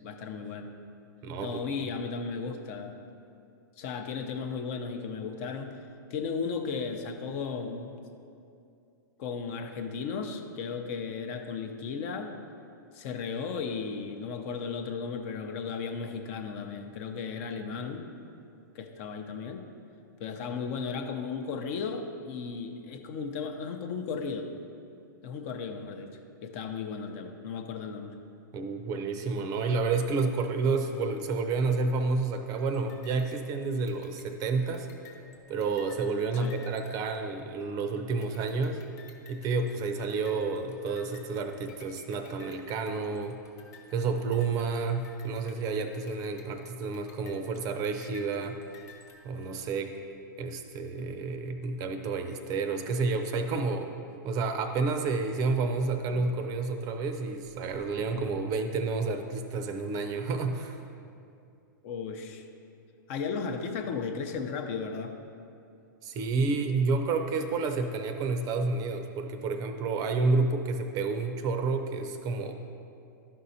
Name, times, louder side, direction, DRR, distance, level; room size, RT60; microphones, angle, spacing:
voice 1, 0.0-0.7 1.4-3.0 3.8-5.8 6.1-8.0 9.2-12.3 12.9-18.1 18.7-19.7 20.2-24.5 25.2-28.2 36.3-36.6 61.8-62.5 63.1-65.2, left 5 dB, 45° left, 5 dB, 0.7 m, -35 dB
voice 2, 1.2-1.6 28.5-34.9 35.5-38.8 39.3-43.4 43.9-48.6 49.2-50.0 50.4-53.9 54.2-60.8 66.0-72.5, right 4 dB, 35° right, 6 dB, 0.6 m, -30 dB
sound 1, 32.5-37.8 38.2-49.8, left 4 dB, 30° left, 1.0 m, -56 dB
Thunder, 55.3-60.4 60.8-60.9 62.2-62.3, left 4 dB, 90° left, 0.6 m, -51 dB
11.5 x 5.5 x 2.7 m, 2.5 s
hypercardioid pair, 130°, 11 cm